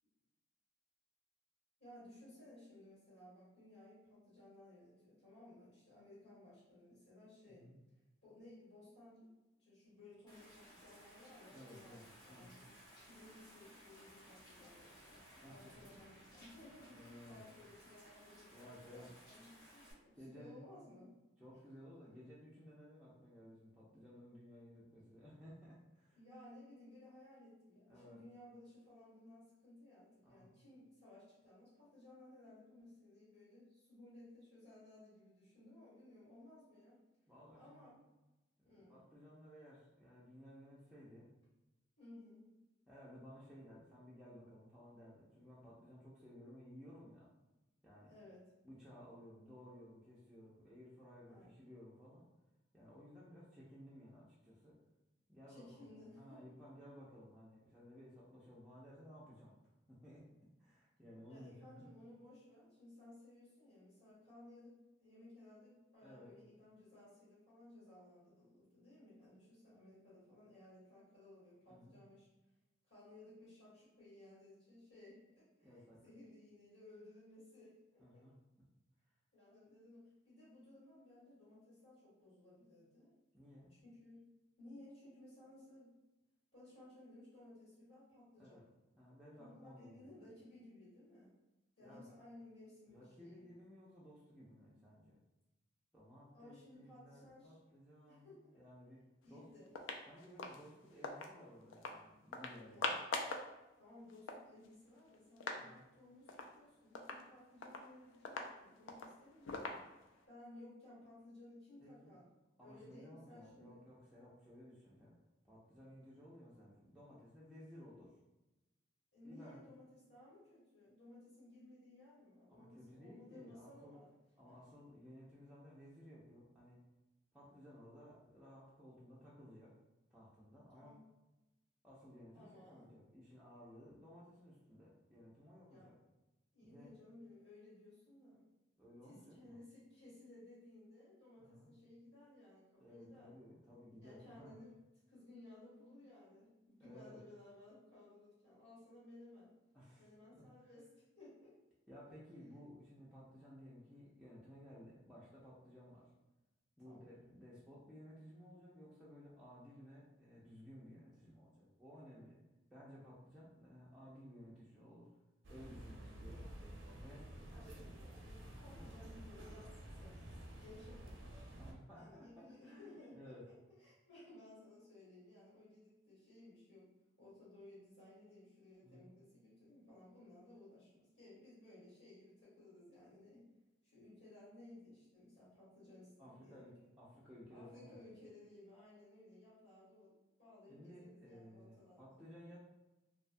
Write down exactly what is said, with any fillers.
Ya düşünsene şimdi mesela bak dünyayı patlıcanlar yönetiyor, tamam mı? İşte Amerikan başkanı mesela Hı şey hı. bo, neydi Bostancı, şu böyle tombul patlıcanlar var ya, Evet, onlar evet. Hı hı. patlı pirinçli pirinçli patlıcanlar işte. Hatırlamadıysan. Evet. Salçalı içine patlıcan Evet, evet. patlıcan. Süper Gecenin olmaz mı? çok güzel oldu da gecenin üçünde neden aklına geldi şimdi patlıcanların dünyayı yönetmesi? Ya ne bileyim böyle hayal ettim ya. Şimdi Evet. dünya barışı falan bundan sıkıntı ya artık. Yani Aha. kim savaş çıkarmaz? Patlıcanlar herhalde bu meseleyi böyle suhuletle çözerlerdi gibi düşündüm ama bilmiyorum, olmaz mı ya? Vallahi şimdi Ama e, hı, patlıcanlar eğer yani dünyayı yönetseydi hı hı. herhalde bana şey derdi. Sen bir gel bakalım falan derdi. Çünkü ben patlıcan çok seviyorum ve yiyorum ya. Yani Evet. bıçağı alıyorum, doğruyorum, kesiyorum, airfryer'da Ha, pişiriyorum falan. Yani o yüzden biraz çekindim yani açıkçası. Gel bakalım. çekindin. Ha İrfan gel bakalım. Hani seninle bir hesaplaşalım falan derse ne yapacağım? Yani Ya onu İrfancığım düşün. onu boş ver. Şimdi sen seviyorsun ya, mesela karnıyarık yemek herhalde bayağı böyle Evet. idam cezasıyla falan cezalandırılırdı değil mi? Yani düşünsene Amerika'da falan eyaletler kararı ve Hı hı. patlıcan ve ş- karnıyarık ve şakşuka yiyenler için şey Yasak. zehirli iğneyle öldürülmesi. Hı hı. Yani neden o? Bir de bu durumdan bence domatesler çok bozulabilirdi. Niye? Çünkü niye? Çünkü mesela nasıl Barış Manço ne demiş? Domates, biber, patlıcan. Evet. Ha, benim de aklıma Bunlar o geliyor. birbirinin rakibi gibi değil mi? Yani Ya hepsi aynı mevsimin rakibi şeyi. gibi mi yoksa dostu gibi mi sence? Ama Domates, şimdi biber, patlıcan ş- patlıcan. Yani bir iyi de dostluk. Sanki böyle bir dostluk ezgisi var orada yani. Gibi geldi. ya tamam, dostluk ezgisi var da sen Hı hı. Mart tohumu söküyorsun. Bir tek patlıcanı yönetecek mi? Domates demeyecek mi? Ben yokken patlıcanı kim Peki takar? ama Öyle değil şöyle mi? Sen olacak. şimdi Yok yok Serap şöyle düşün sen. Patlıcan yönetici oldu ya mesela. Domates de vezir olur. e, niye Biber de. domates daha mı kötü? Domatesin girmediği yer mi var? Ama Domatesin kötü değil olmadığı ki. masa mı Asıl var? ama asıl yönetimi zaten vezir yapıyor. Hani patlıcan orada rahat koltuğunda takılacak tahtında ama Am asıl yönetim şey ama yapacak. İşin ağırlığı domatesin üstünde. Yönetim o ya yapacak. iyi de Ve canım benim öyle diyorsun da. öyle Tiz olmayacak mı? kellesi kesile dediğinde Aha. domatesin şeyi gider yani, kafa Evet gider. tabii tabii Ya gider. Ha. kendini kızgın yağda bulur yani. Biberle Evet. beraber kavrulurken. Al sana menemen. Menemen serbest. Ya peki bu şimdi patlıcan diyelim ki yönetime geldi. Başta patlıcan var. Bu Tamam. de, despot bir yönetici mi olacak yoksa böyle adil ve e, düzgün bir yönetici mi olacak? O önemli. Bence patlıcan e, adil bir yönetici olur. Öyle düşünmek istiyorum. Ve Ya şimdi patlıcan deyince biraz şey, gevşek oldu. Yani ibni evet. ben, ben sana söyleyeyim. Yani o gidip de şeymiş, yok Orta Doğu'yu dizayn edeyim, şuraya Hı hı. demokrasi götüreyim falan, bunlarla uğraşmaz. Gel, biz böyle şey gibi takılırız yani, ne? Şu ülkeler neydi işte, mesela patlıcanistan Afrika diyelim ül- ki. Afrika ülkeleri Afrika falan gibi. ülkeleri gibi aynen öyle yaprağı doğru bağlayıp Şimdi gezeriz yani e, ortalarda. patlıcan ya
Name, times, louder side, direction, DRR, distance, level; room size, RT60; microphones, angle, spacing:
voice 1, 1.8-7.7 8.2-9.3 9.6-12.8 13.1-21.1 26.1-37.0 37.5-38.0 38.6-39.0 42.0-42.5 48.0-48.5 51.3-51.7 55.5-56.4 61.3-72.3 72.8-78.2 79.3-83.1 83.7-84.3 84.6-85.9 86.5-88.6 89.4-91.4 91.8-93.5 96.3-97.6 98.1-98.6 99.2-99.7 102.7-103.0 103.7-109.8 110.3-112.2 112.6-113.8 119.1-124.1 130.7-131.0 132.3-132.9 135.7-135.9 136.5-138.4 139.0-143.3 144.0-144.7 145.1-149.6 150.0-151.5 156.8-157.2 167.5-171.2 171.9-176.9 177.2-183.5 183.8-186.6 187.5-192.0, left 1 dB, 70° left, -10 dB, 1.3 m, -59 dB
voice 2, 7.5-7.8 11.5-12.6 15.4-15.7 16.9-17.4 18.5-19.1 20.1-20.6 21.4-26.2 27.9-28.2 30.2-30.5 37.3-37.9 38.6-41.3 42.9-47.3 47.8-48.1 48.6-52.3 52.7-54.8 55.3-59.5 59.9-60.2 60.6-61.8 66.0-66.3 71.7-72.0 75.6-76.0 78.0-78.7 83.3-83.7 88.4-88.6 89.0-90.1 91.8-92.1 92.9-95.2 95.9-98.3 98.6-99.5 100.1-103.0 105.6-105.8 111.8-112.1 112.6-115.1 115.4-118.1 119.2-119.7 122.5-124.0 124.4-126.8 127.3-129.8 130.1-130.9 131.8-135.9 136.6-136.9 138.8-139.6 141.4-141.7 142.8-144.5 146.8-147.2 149.7-150.0 150.3-150.5 151.9-156.1 156.8-162.4 162.7-165.1 165.5-166.5 167.0-167.3 168.7-168.9 171.6-173.4 178.8-179.0 186.2-187.9 190.7-192.6, equal, 5° right, -9 dB, 0.4 m, -57 dB
Rain, 10.3-19.9, equal, 20° left, 0.7 m, -61 dB
sound 1, 99.2-99.3 99.7-101.3 101.7-102.0 102.3-103.5 103.8-103.9 104.1-105.7 106.0-106.1 106.3-106.6 107.0-110.3, left 3 dB, 90° left, 0.3 m, -44 dB
sound 2, 165.4-171.7, right 1 dB, 85° right, 0.5 m, -51 dB
2.6 x 2.2 x 2.5 m, 1.0 s
head